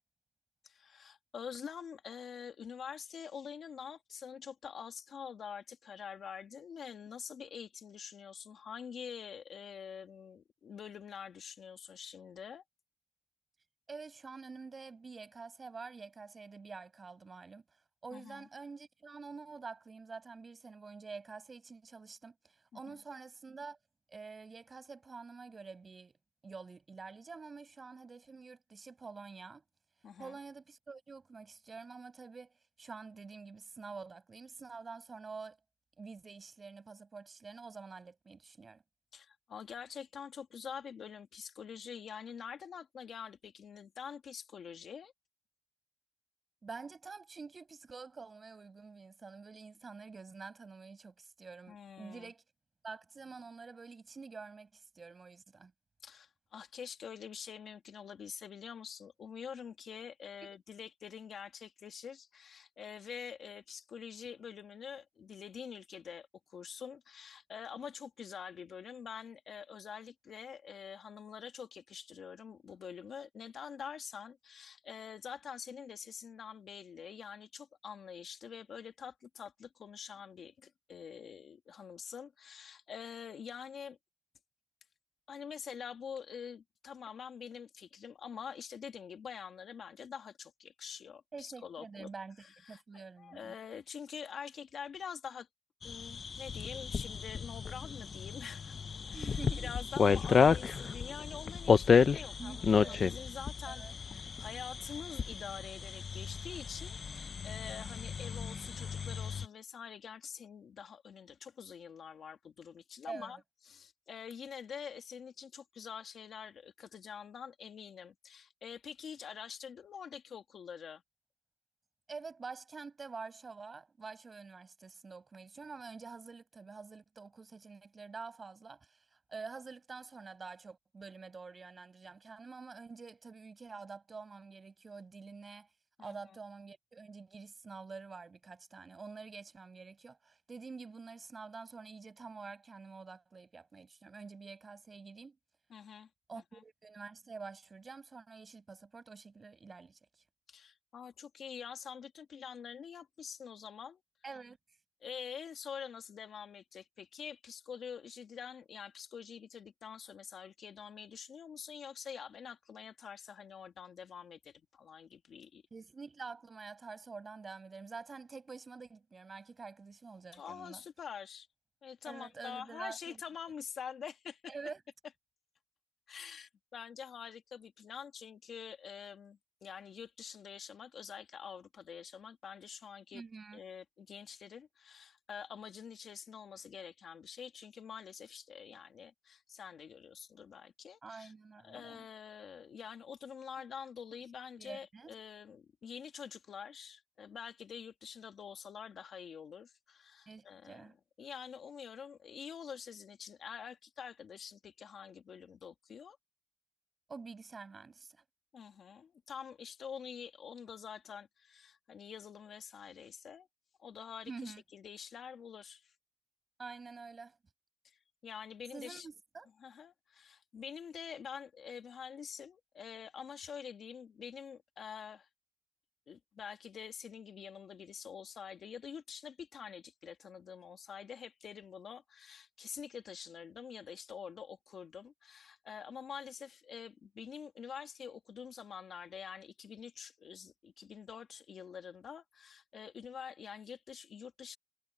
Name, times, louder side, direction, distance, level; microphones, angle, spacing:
voice 1, 0.6-12.6 18.1-18.5 22.7-23.0 30.0-30.4 39.1-45.1 51.7-52.3 56.0-84.0 85.3-92.1 92.4-95.5 95.8-98.8 99.1-113.4 113.6-121.0 136.0-136.4 145.7-146.6 150.5-154.0 155.0-165.6 170.3-171.5 171.8-174.5 176.1-183.2 183.5-191.3 191.6-200.9 201.2-206.2 208.5-213.5 213.8-215.9 217.8-219.1 219.6-225.3 226.1-244.6, left 7 dB, 85° left, 2.2 m, -46 dB
voice 2, 13.9-17.6 18.0-22.3 22.7-23.8 24.1-26.2 26.4-29.6 30.2-35.6 36.0-38.8 46.6-52.4 52.8-55.7 60.4-60.6 91.3-93.6 99.1-99.7 102.4-103.0 103.7-103.9 113.1-113.4 122.1-135.7 136.0-145.4 146.3-150.0 154.2-154.6 165.7-170.8 172.1-173.2 174.5-174.8 183.1-183.6 191.0-192.1 194.6-195.1 200.3-200.9 207.1-208.2 214.3-214.6 216.6-217.4 218.7-219.5, right 4 dB, 35° right, 6.4 m, -48 dB
sound 1, 95.8-109.5, left 6 dB, 50° left, 0.5 m, -31 dB
wide cardioid pair, 160°, 0 cm